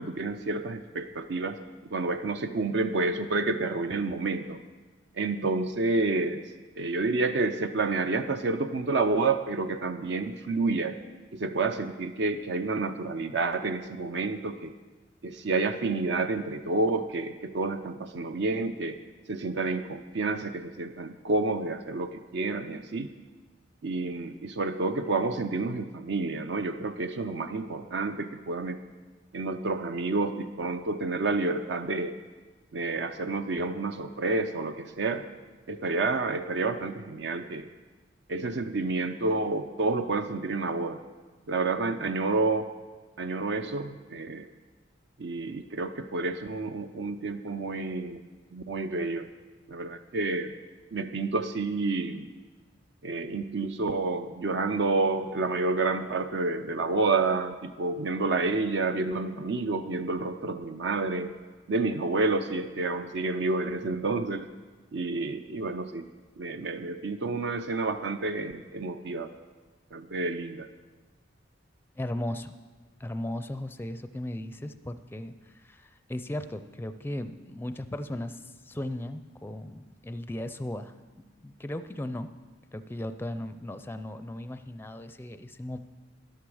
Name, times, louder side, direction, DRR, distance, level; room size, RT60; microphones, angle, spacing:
voice 1, 0.0-1.6 1.9-4.6 5.2-6.4 6.8-11.0 11.3-14.7 15.2-19.0 19.3-23.1 23.8-28.8 29.3-32.2 32.7-35.2 35.7-37.7 38.3-41.0 41.5-42.7 43.2-44.5 45.2-48.2 48.5-49.3 49.7-50.5 50.9-52.3 53.0-61.3 61.7-64.5 64.9-66.1 66.4-69.3 69.9-70.7, right 3 dB, 60° right, 8 dB, 0.5 m, -29 dB
voice 2, 72.0-72.5 73.0-75.3 75.6-80.9 81.4-82.3 82.7-85.8, left 1 dB, 10° left, 10 dB, 0.4 m, -36 dB
13.0 x 11.5 x 4.9 m, 1.3 s
head